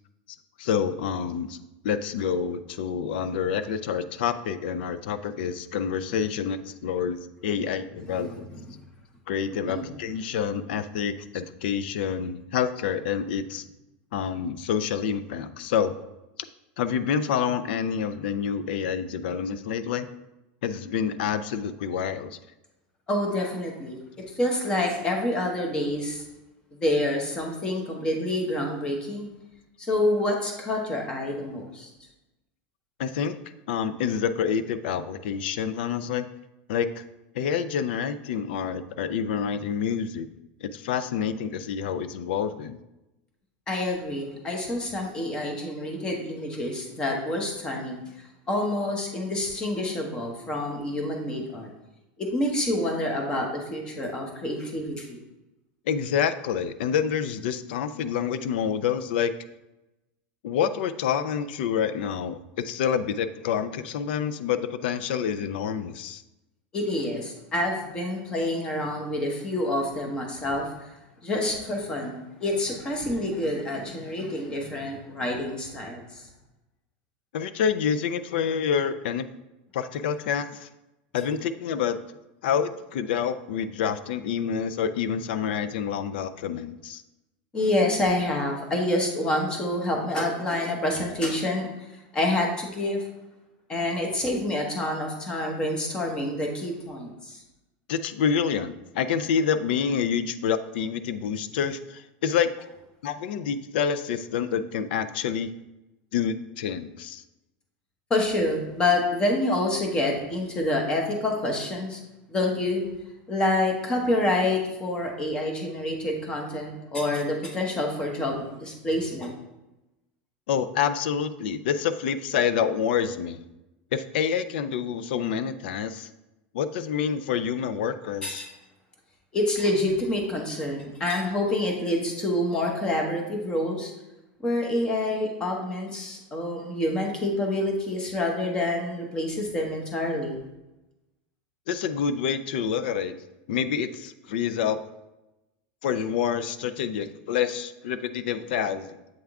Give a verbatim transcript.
So, um, let's go to um, directly to our topic, and our topic is conversation explores A I development, creative application, ethics, education, healthcare, and its um, social impact. So, have you been following any of the new A I developments lately? It's been absolutely wild. Oh, definitely. It feels like every other days there's something completely groundbreaking. So, what's caught your eye the most? I think um, it's the creative applications, honestly. Like A I generating art or even writing music. It's fascinating to see how it's evolving. I agree. I saw some A I generated images that were stunning, almost indistinguishable from human made art. It makes you wonder about the future of creativity. Exactly. And then there's this stuff with language models, like what we're talking through right now. It's still a bit clunky sometimes, but the potential is enormous. It is. I've been playing around with a few of them myself just for fun. It's surprisingly good at generating different writing styles. Have you tried using it for your any practical tasks? I've been thinking about how it could help with drafting emails or even summarizing long documents. Yes, I have. I used one to help me outline a presentation I had to give, and it saved me a ton of time brainstorming the key points. That's brilliant. I can see that being a huge productivity booster. It's like having a digital assistant that can actually do things. For sure, but then you also get into the ethical questions, don't you? Like copyright for A I generated content or the potential for job displacement. Oh, absolutely. That's the flip side that worries me. If A I can do so many tasks, what does it mean for human workers? It's legitimate concern. I'm hoping it leads to more collaborative roles where A I augments um, human capabilities rather than replaces them entirely. That's a good way to look at it. Maybe it's frees up for more strategic, less repetitive tasks.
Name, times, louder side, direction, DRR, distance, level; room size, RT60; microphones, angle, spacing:
voice 1, 0.6-1.6 1.8-8.5 9.3-13.6 14.1-15.9 16.8-20.1 20.6-22.4 33.0-33.4 33.7-36.3 36.7-37.0 37.3-40.3 40.6-42.8 55.9-59.3 60.4-66.2 77.3-79.3 79.7-80.7 81.1-82.0 82.4-87.0 97.9-102.5 103.0-105.5 106.1-107.2 120.5-123.4 123.9-126.1 126.5-128.5 141.7-143.2 143.5-144.8 145.8-149.0, left 7 dB, 80° left, 13 dB, 0.4 m, -27 dB
voice 2, 8.1-8.6 9.5-9.9 23.1-24.0 24.4-26.2 26.8-29.3 29.8-31.9 43.7-48.0 48.5-51.7 52.2-55.2 66.7-70.9 71.2-76.2 87.5-93.1 93.7-97.4 108.1-112.0 112.3-112.8 113.3-119.3 128.2-128.5 129.3-133.9 134.4-140.4, left 1 dB, 15° left, 1 dB, 0.8 m, -27 dB
7.7 x 3.5 x 3.5 m, 0.96 s
supercardioid pair, 175°, 5 cm